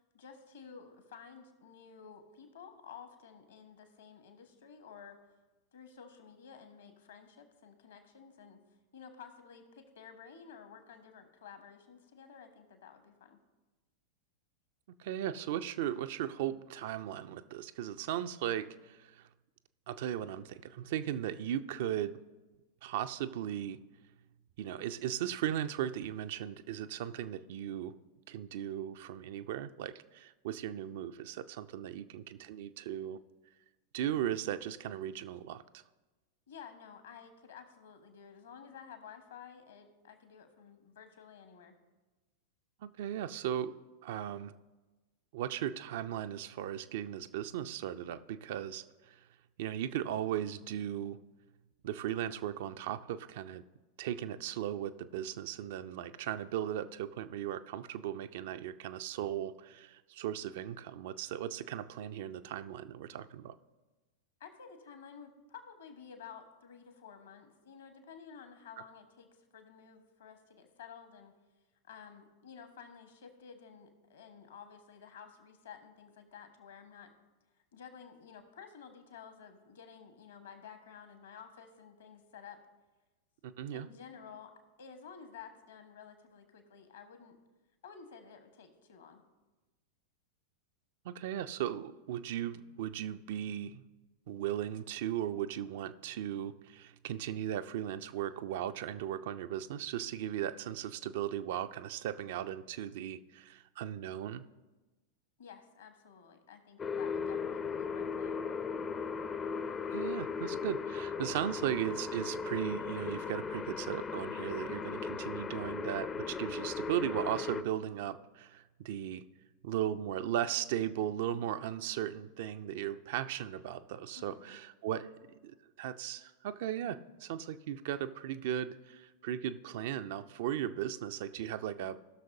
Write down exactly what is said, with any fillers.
just to find new people, often in the same industry or through social media, and make friendships and connections, and, you know, possibly pick their brain or work on different collaborations together. I think that that would be fun. Okay, yeah. So what's your what's your hope timeline with this? Because it sounds like I'll tell you what I'm thinking. I'm thinking that you could possibly, you know, is is this freelance work that you mentioned, is it something that you can do from anywhere? Like with your new move, is that something that you can continue to do, or is that just kind of regional locked? Yeah, no, I could absolutely do it. As long as I have Wi-Fi, it, I can do it from virtually anywhere. Okay, yeah. So, um, what's your timeline as far as getting this business started up? Because, you know, you could always do the freelance work on top of kind of taking it slow with the business, and then like trying to build it up to a point where you are comfortable making that your kind of sole source of income. What's the what's the kind of plan here in the timeline that we're talking about? I'd say the timeline would probably be about three to four months, you know, depending on how long it takes for the move for us to get settled and, um, you know, finally shifted, and and obviously the house reset and things like that, to where I'm not juggling, you know, personal details of getting, you know, my background and my office and things set up Hmm, yeah. in general. As long as that's done relatively quickly, I wouldn't I wouldn't say that it would take too long. Okay, yeah. So would you would you be willing to, or would you want to continue that freelance work while trying to work on your business, just to give you that sense of stability while kind of stepping out into the unknown? Yes, absolutely. I think that that would definitely go with my plan. Okay, yeah, that's good. It sounds like it's it's pretty, you know, you've got a pretty good setup going here, that you're going to continue doing that, which gives you stability while also building up the little more less stable, little more uncertain thing that you're passionate about though. So Hmm. what that's okay, yeah. Sounds like you've got a pretty good pretty good plan now for your business. Like, do you have like a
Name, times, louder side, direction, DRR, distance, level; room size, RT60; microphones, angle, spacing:
voice 1, 0.1-5.2 5.7-8.6 8.9-13.4 36.5-41.8 64.4-71.4 71.9-77.2 77.7-82.6 83.7-84.5 84.8-87.4 87.8-89.2 105.4-108.5 124.1-124.6 125.0-125.1, left 7 dB, 65° left, 7 dB, 1.3 m, -52 dB
voice 2, 15.0-19.3 19.9-22.2 22.8-23.8 24.6-27.9 28.3-33.2 33.9-35.8 42.8-43.7 44.0-44.5 45.3-49.2 49.6-51.2 51.8-53.6 54.0-63.6 83.4-83.9 91.0-93.8 94.3-104.4 109.9-119.2 119.6-125.1 125.4-125.5 125.8-132.0, right 11 dB, 55° right, 11 dB, 0.4 m, -37 dB
sound 1, 106.8-117.6, left 5 dB, 20° left, 0.5 m, -37 dB
18.5 x 6.3 x 2.7 m, 1.2 s
figure-of-eight pair, 90°, 0 cm